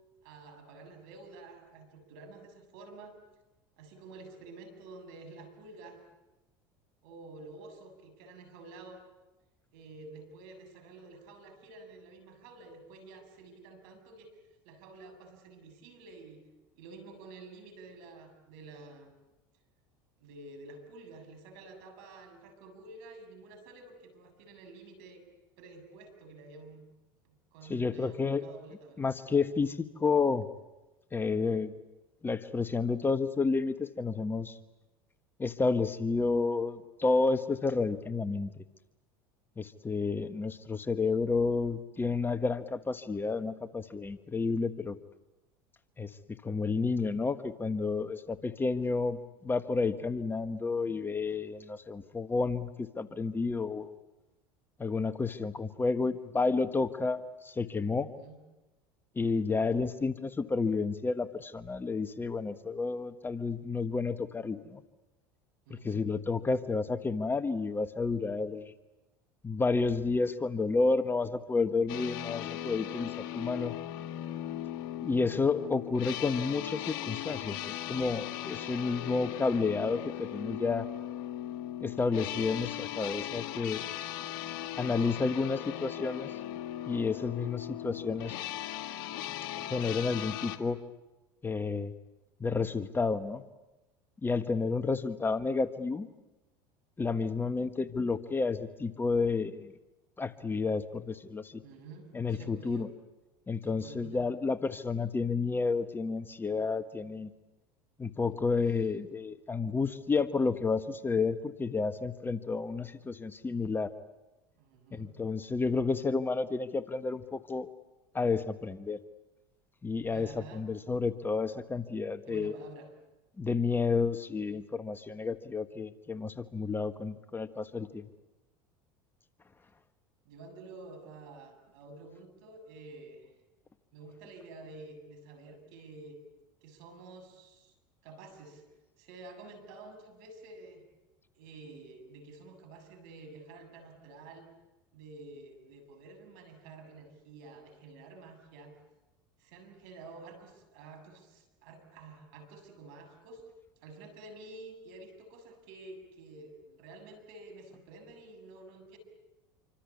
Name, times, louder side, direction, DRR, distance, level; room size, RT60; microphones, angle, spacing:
voice 1, 0.2-3.2 3.8-6.0 7.0-9.0 9.7-14.3 14.6-16.5 16.7-19.1 20.2-25.2 25.6-26.9 27.2-29.0 58.2-58.4 59.8-59.9 65.7-66.1 101.6-102.9 103.6-104.3 114.6-115.2 120.1-120.7 122.3-122.9 130.2-133.3 133.9-136.2 136.6-137.7 138.0-138.6 139.0-140.8 141.3-144.5 144.9-148.8 149.4-153.4 153.8-159.0, right 3 dB, 70° right, 7 dB, 7.1 m, -50 dB
voice 2, 27.7-28.4 29.0-30.4 31.1-31.7 32.2-34.6 35.4-38.6 39.6-45.0 46.0-46.1 46.4-53.9 54.8-58.1 59.1-64.8 65.7-68.7 69.4-73.8 75.0-80.9 81.8-83.8 84.8-86.3 86.8-88.3 89.7-90.8 91.4-91.9 92.4-93.4 94.2-96.1 97.0-99.7 100.2-101.6 102.1-102.9 103.5-107.3 108.0-113.9 114.9-117.7 118.1-119.0 119.8-122.5 123.4-128.0, left 4 dB, 20° left, 10 dB, 1.4 m, -31 dB
sound 1, 71.9-90.6, left 12 dB, 70° left, 2.2 m, -38 dB
27.5 x 25.0 x 8.5 m, 1.0 s
hypercardioid pair, 90°, 11 cm